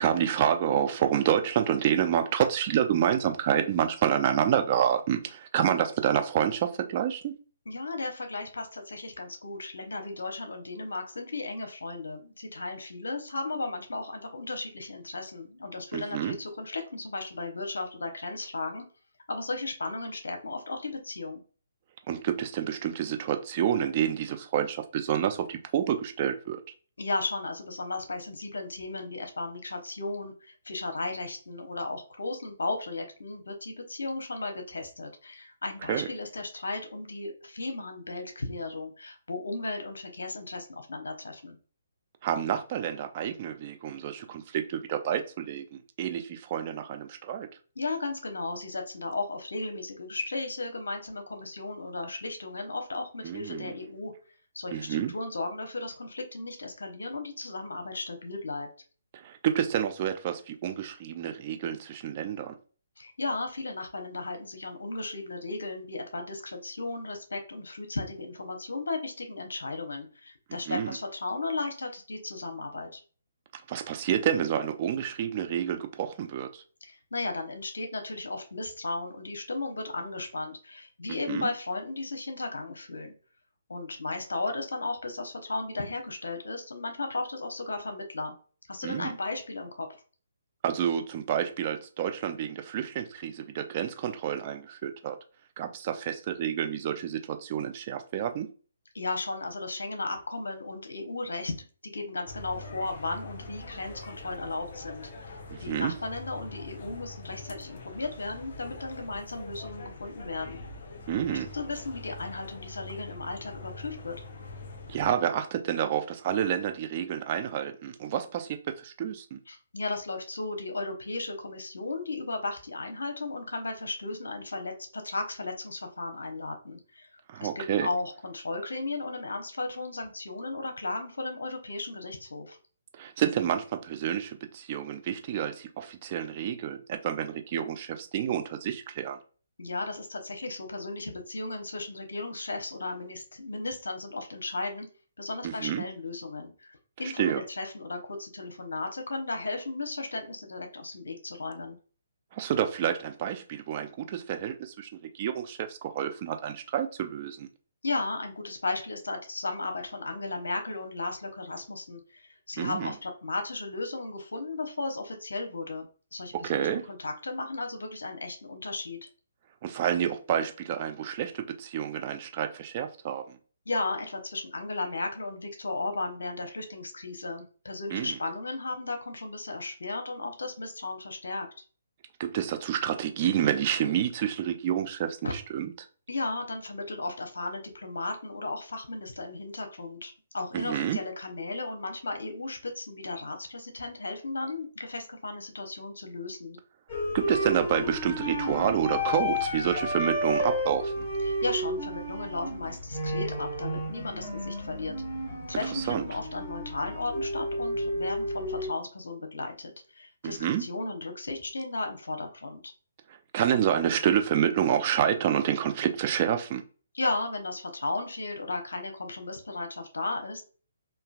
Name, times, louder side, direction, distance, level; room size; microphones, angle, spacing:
voice 1, 0.0-7.3 15.9-16.4 22.1-26.6 35.9-36.1 42.2-47.5 53.2-53.7 54.7-55.1 59.2-62.5 70.7-71.0 73.7-76.6 81.1-81.5 88.8-89.1 90.6-95.2 95.6-98.5 105.5-105.9 111.1-111.5 114.9-119.4 127.3-127.9 133.0-139.2 145.4-145.8 147.2-147.4 152.3-154.9 155.1-157.5 162.6-162.9 166.3-166.8 169.6-173.4 177.9-178.2 182.2-185.7 190.5-191.0 197.1-201.1 205.7-206.0 210.2-210.6 213.3-216.6, right 10 dB, 40° right, 0.4 m, -28 dB
voice 2, 7.7-18.8 19.3-21.4 27.0-41.6 47.8-54.1 54.5-58.7 63.0-73.0 76.8-83.1 83.7-88.3 88.7-89.9 98.9-101.5 101.8-105.1 105.6-110.6 111.3-114.2 119.5-127.1 127.4-132.6 139.6-144.9 145.2-151.8 157.8-169.1 173.7-181.6 185.2-185.3 186.1-196.6 201.2-204.9 205.5-212.7 216.9-220.4, left 3 dB, 80° left, 0.9 m, -35 dB
sound 1, 102.3-115.1, left 3 dB, 50° left, 0.8 m, -44 dB
sound 2, 196.9-208.7, equal, 30° left, 1.7 m, -31 dB
3.7 x 2.6 x 2.3 m
figure-of-eight pair, 145°, 0 cm